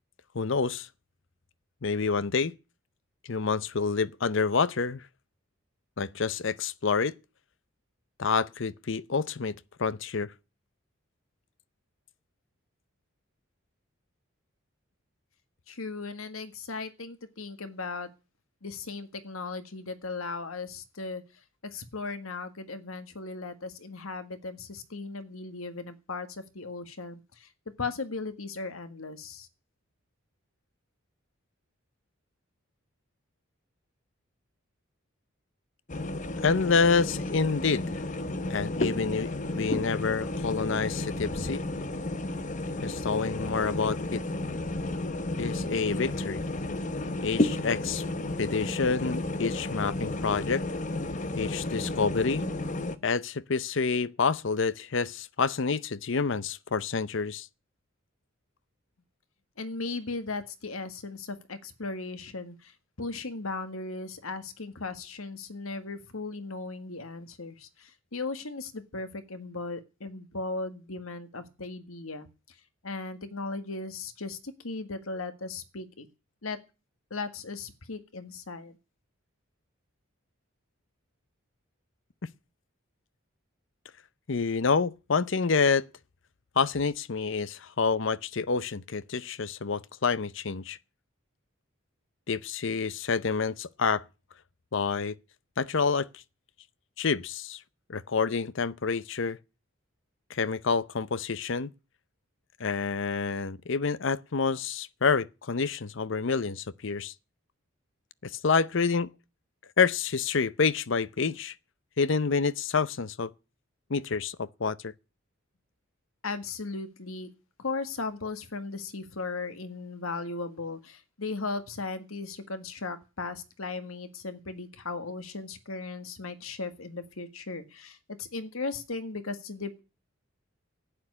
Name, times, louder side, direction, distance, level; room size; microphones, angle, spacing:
voice 1, 0.3-0.9 1.8-2.5 3.3-5.0 6.0-7.1 8.2-10.3 36.4-38.0 38.5-41.6 42.8-44.2 45.4-46.4 47.2-48.0 48.4-50.6 51.4-52.5 53.0-57.5 84.3-85.9 86.6-90.8 92.3-94.0 94.7-95.1 95.6-96.1 97.0-97.6 97.9-99.4 100.3-101.7 102.6-107.1 108.2-109.1 109.8-111.5 112.0-113.3 113.9-114.9, left 5 dB, 60° left, 0.6 m, -28 dB
voice 2, 15.7-18.1 18.6-21.2 21.6-27.5 27.8-29.5 59.6-72.3 72.8-76.1 76.4-76.6 77.1-78.8 116.2-117.3 117.6-129.8, left 3 dB, 80° left, 1.7 m, -37 dB
the sound of the old railway cables front, 35.9-53.0, left 2 dB, 35° left, 1.0 m, -32 dB
11.5 x 9.0 x 9.7 m
head